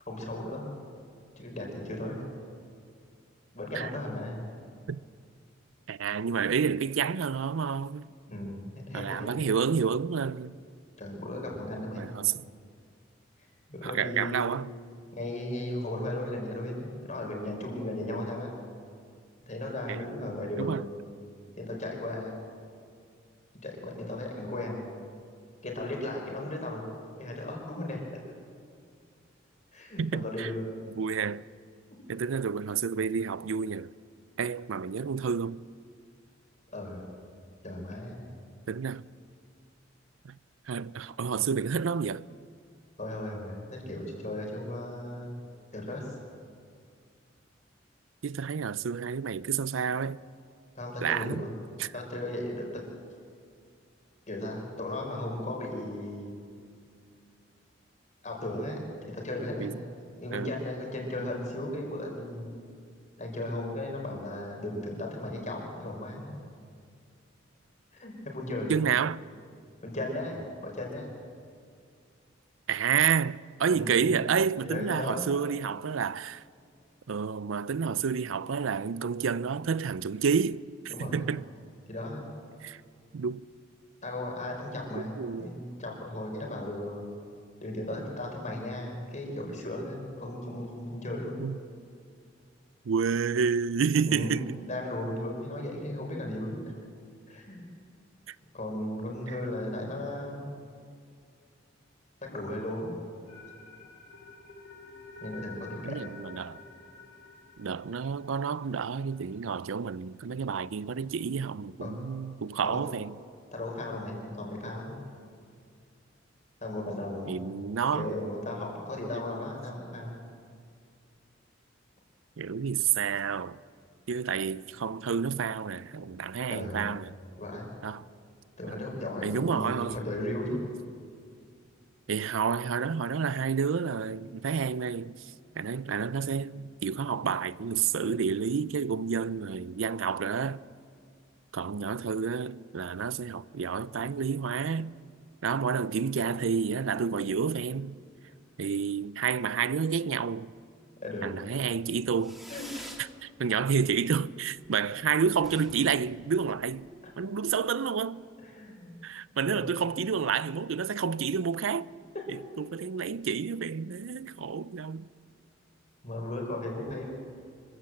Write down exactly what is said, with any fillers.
Không sâu lắm, chứ giờ thì chưa tới. Bên cạnh nó hình này. À nhưng mà ý là cái trắng hơn đó đúng không? Ừ, Rồi theo làm mấy cái hiệu ứng hiệu ứng lên. trời bữa gặp người ta bên này. Rồi họ, họ Bữa gặp gặp đi đâu á? ngay ngay khu cà phê đó, gần nhà đó, nó ở gần nhà chung như gần nhà nhau thôi á. Thì nó ra À, đứng ở ngoài đúng rồi. đường, thì tao chạy qua, chạy qua thì tao thấy người quen, cái tao liếc lại cái bóng đứa tao luôn, cái hai đứa ớt đúng này. Xong tao đưa. Vui ha. Cái tính là tụi mình hồi xưa tụi bay đi học vui nhờ. Ê mà mày nhớ con Thư không? Ờ, trời má. Tính nào. Hồi, hồi, hồi xưa mày có thích nó không vậy? Thôi thôi thôi, thích kiểu chơi chơi chứ có The Rest. Chứ tao thấy là hồi xưa hai đứa mày cứ sao sao ấy. Tao tao chơi Lạ lắm. vậy, tao chơi vậy tự tự kiểu ta tụi nó mà không có bị ảo tưởng á thì tao chơi được hết. Bị. Nhưng con Ừ. trên con trên chơi hơn xíu, cái bữa đang chơi không cái nó bảo là đừng tự đánh mà cái chồng rồi quá em muốn chơi Chân luôn. nào? Con trên đấy, con trên đấy. À, ở gì kỹ vậy? Ấy mà tính ra hồi Ừ, xưa đi học đó là ờ, mà tính hồi xưa đi học đó là con chân đó thích thằng chuẩn Chí. đúng rồi đúng rồi, thì đó Đúng. tao ai cũng chọc mà, chọc một hồi cái nó bảo đừng đừng tới tao tao mày nha, cái kiểu bị sửa không không không, không chơi được. Quê. Ừ, đang ngồi bình thường nói vậy chứ không biết là gì. Còn con thơ là tại nó tác đủ lê lố nên là có tiếng Đúng rồi, kể. mà đợt đợt nó có nó cũng đỡ chứ tự nhiên ngồi chỗ mình có mấy cái bài kia có đứa chỉ với không Ờ, cũng cũng khổ tao phèn. tao đâu có pha mà toàn mày pha. Tao ngồi một Thì đầu kiểu nó tao học có gì tao làm á tao không pha. kiểu như sao, chứ tại vì không Thư nó phao nè, còn Đặng Thái An phao nè. Ờ, và Đó. tưởng là đứa giỏi Thì đúng rồi gì hồi, mà tuổi riêu chứ. thì hồi hồi đó hồi đó là hai đứa là Thái An đây, là nó là nó, nó sẽ chịu khó học bài của lịch sử địa lý cái công dân rồi văn học rồi đó. Còn nhỏ Thư á là nó sẽ học giỏi toán lý hóa. Đó mỗi lần kiểm tra thi vậy đó, là tôi ngồi giữa phen. Thì hai mà hai đứa ghét nhau, Để thằng được. Thái An chỉ tôi, con nhỏ kia chỉ tôi, mà hai đứa không cho tôi chỉ lại đứa còn lại. Nó đúng xấu tính luôn á. Mà nếu mà tôi không chỉ đứa còn lại thì mốt tụi nó sẽ không chỉ đứa môn khác, thì tôi phải lén lén chỉ đứa phen thế khổ đâu. Mà vừa còn cái cũng hay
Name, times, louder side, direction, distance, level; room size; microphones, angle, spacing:
voice 1, 0.1-0.7 1.4-2.3 3.5-4.5 8.3-9.4 11.0-12.1 13.7-14.5 15.1-18.5 19.5-20.8 21.6-22.3 23.6-24.8 25.6-26.9 27.2-28.2 29.7-30.6 36.7-37.1 37.6-38.3 43.0-45.3 45.7-46.1 50.7-51.5 51.9-52.6 54.3-56.3 58.2-58.8 59.1-59.8 60.2-62.5 63.2-66.3 68.0-68.8 69.8-71.1 73.7-74.1 74.6-75.4 80.9-81.3 81.9-82.3 84.0-87.0 87.6-91.3 94.0-96.7 97.3-97.6 98.5-100.5 102.3-102.9 105.2-106.1 111.8-112.0 112.6-112.8 113.5-115.0 116.6-117.4 117.9-120.2 126.5-126.9 127.4-127.7 128.6-130.6 151.0-151.4 152.5-152.8 158.4-158.9 159.5-159.7 162.1-162.2 166.0-167.1, left 1 dB, 40° left, 5.0 m, -36 dB
voice 2, 5.9-8.1 8.9-10.6 12.0-12.5 13.8-14.7 19.9-20.8 30.0-30.5 31.0-31.5 32.1-33.9 34.4-35.6 38.7-39.0 40.2-40.4 40.7-42.2 48.2-50.2 51.0-51.5 51.8-51.9 59.6-59.8 60.3-60.5 68.7-69.2 72.7-76.4 77.1-81.4 82.6-82.8 83.1-83.4 84.9-85.5 91.4-91.6 92.9-94.6 98.3-98.4 105.9-106.6 107.6-113.1 117.3-118.1 122.4-123.6 124.1-127.1 127.8-128.0 128.7-128.8 129.2-130.0 132.1-135.1 135.6-140.6 141.5-144.9 145.4-148.0 148.6-150.5 151.2-152.4 153.0-156.9 157.2-158.3 159.0-161.9 162.3-165.1, right 6 dB, 90° right, 0.5 m, -30 dB
sound 1, 103.3-109.4, left 3 dB, 85° left, 3.9 m, -49 dB
Fireworks, 152.2-153.1 153.5-154.0 154.3-154.4 154.6-154.7 155.0-155.1 155.3-157.0, equal, ahead, 1.9 m, -47 dB
25.5 x 15.5 x 7.7 m
head